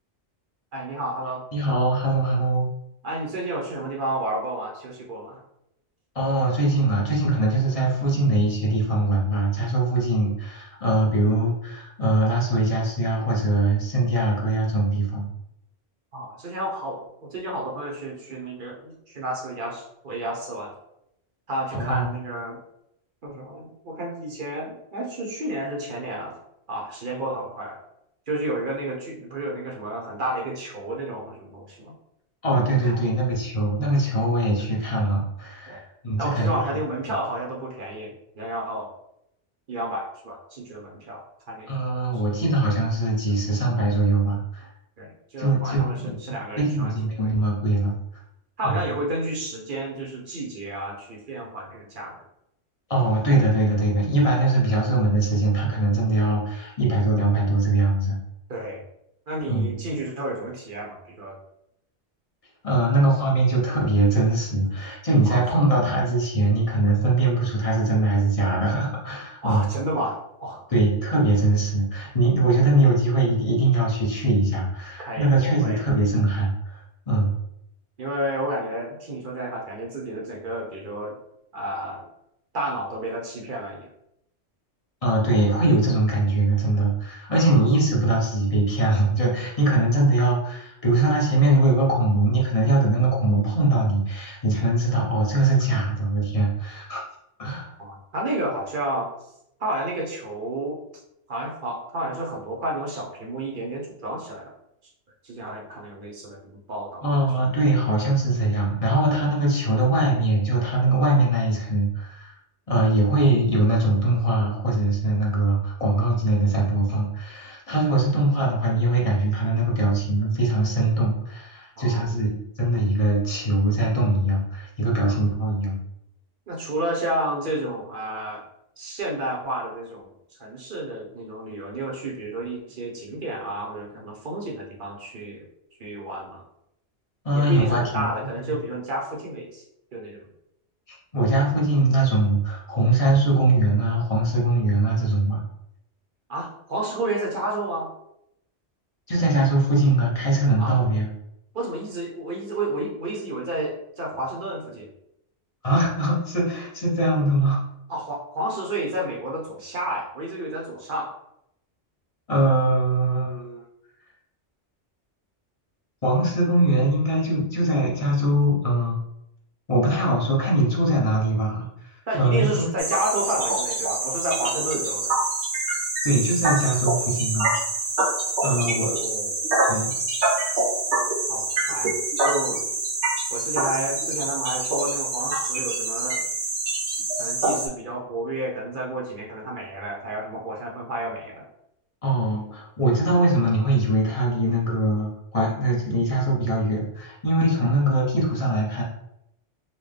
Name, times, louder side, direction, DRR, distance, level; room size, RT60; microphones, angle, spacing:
voice 1, 0.7-1.5 3.0-5.4 16.1-20.7 21.5-22.6 23.2-26.4 26.7-27.8 28.3-31.9 32.9-33.0 35.7-35.8 36.2-38.9 39.7-41.7 45.0-46.9 47.2-47.3 48.6-52.2 58.5-58.8 59.3-61.4 65.2-65.7 69.4-70.6 75.0-75.8 78.0-81.2 81.5-82.0 82.5-83.9 87.3-87.7 97.8-99.1 99.6-100.8 101.3-104.5 105.2-107.1 107.4-107.5 121.8-122.4 125.0-125.2 126.5-128.4 128.8-130.1 130.4-135.5 135.8-136.4 137.3-139.6 139.9-140.2 146.3-147.9 150.6-150.8 151.5-154.9 157.9-161.1 172.1-175.2 178.6-179.4 181.3-181.9 182.2-182.7 183.3-186.3 187.2-191.5, right 1 dB, 50° right, -2 dB, 0.9 m, -31 dB
voice 2, 1.5-2.7 6.1-15.3 21.8-22.1 32.4-36.6 41.7-44.7 45.4-46.2 46.6-47.9 48.6-48.8 52.9-58.2 59.4-59.7 62.6-69.6 70.7-76.8 77.1-77.3 85.0-97.0 97.4-97.7 107.0-112.3 112.7-122.3 122.6-125.8 137.2-138.1 138.4-138.5 140.9-145.4 149.1-151.1 155.6-157.6 162.3-163.6 166.0-169.0 169.7-171.7 172.1-172.6 176.0-177.5 178.4-179.0 179.7-179.9 192.0-198.8, right 2 dB, 30° left, -4 dB, 1.0 m, -22 dB
sound 1, 172.8-187.7, right 2 dB, 70° right, 1.2 m, -25 dB
4.2 x 2.2 x 3.2 m, 0.80 s
omnidirectional pair, 1.2 m